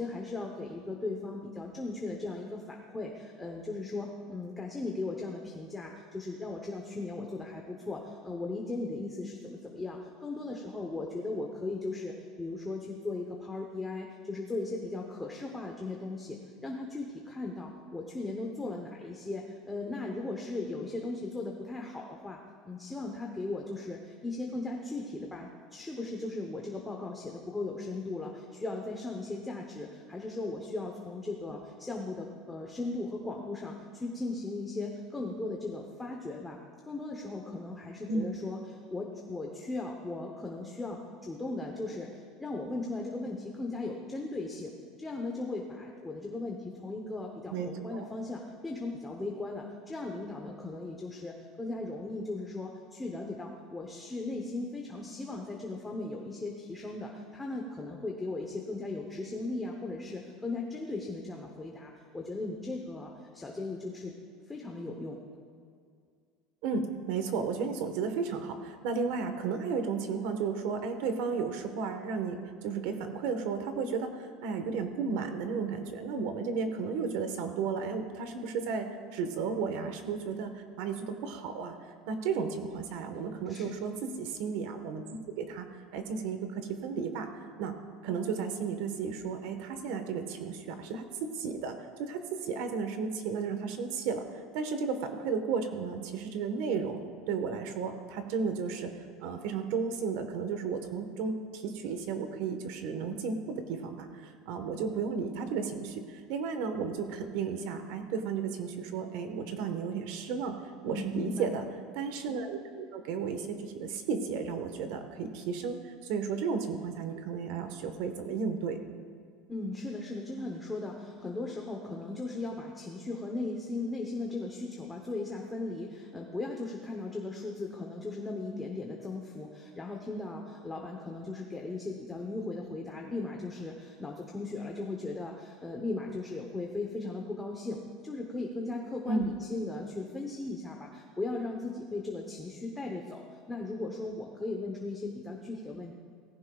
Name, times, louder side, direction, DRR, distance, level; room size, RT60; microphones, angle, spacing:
voice 1, 0.0-22.4 22.6-36.6 36.8-38.6 38.9-44.7 45.0-64.2 64.5-65.2 83.1-83.8 110.9-111.5 119.5-145.9, left 2 dB, 10° left, 0 dB, 0.8 m, -37 dB
voice 2, 47.5-48.0 66.6-81.8 82.1-83.9 84.2-85.0 85.4-87.3 87.6-87.7 88.0-97.0 97.3-110.6 110.8-111.6 111.9-118.8 139.1-139.3, right 5 dB, 60° right, 7 dB, 1.2 m, -34 dB
17.5 x 15.0 x 2.3 m, 2.2 s
cardioid pair, 170°, 0 cm